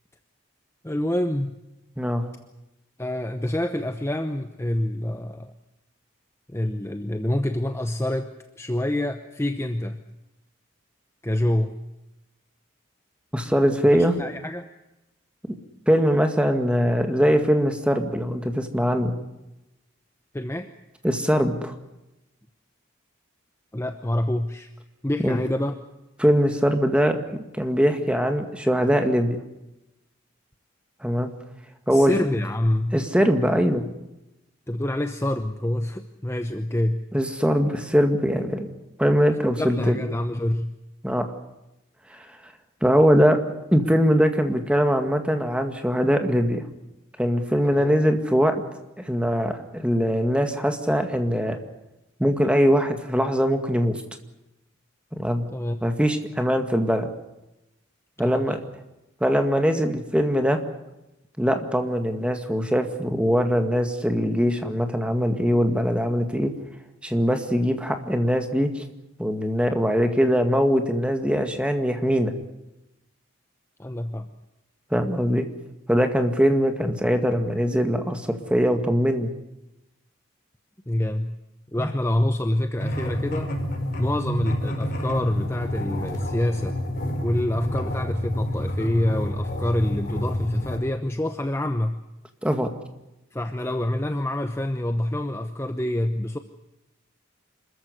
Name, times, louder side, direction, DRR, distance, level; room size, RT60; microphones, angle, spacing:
voice 1, 0.8-1.6 3.0-5.5 6.5-10.0 11.2-11.8 13.9-14.7 20.3-20.7 23.7-24.7 25.0-25.7 31.9-33.0 34.7-37.0 39.6-40.7 47.7-48.0 55.5-55.8 58.2-58.6 73.8-74.3 80.9-81.3 81.7-83.5 84.0-86.8 87.2-92.0 93.3-96.4, left 1 dB, 10° left, 7 dB, 0.9 m, -26 dB
voice 2, 2.0-2.3 13.3-14.1 15.9-19.1 21.0-21.7 25.2-25.4 26.2-29.4 31.0-31.3 31.9-32.1 32.9-33.8 37.1-38.7 39.0-40.0 41.0-41.3 42.1-42.3 42.8-43.4 43.7-46.6 47.2-48.6 49.0-51.6 52.2-54.0 55.2-55.5 55.8-57.1 58.2-58.6 59.2-60.6 61.4-66.5 67.0-68.8 69.2-72.3 74.9-75.4 75.9-79.3 81.8-81.9 92.4-92.7, equal, 5° right, 6 dB, 2.0 m, -22 dB
sound 1, 82.8-90.8, left 1 dB, 45° left, 5.1 m, -29 dB
26.5 x 14.5 x 9.7 m, 0.96 s
head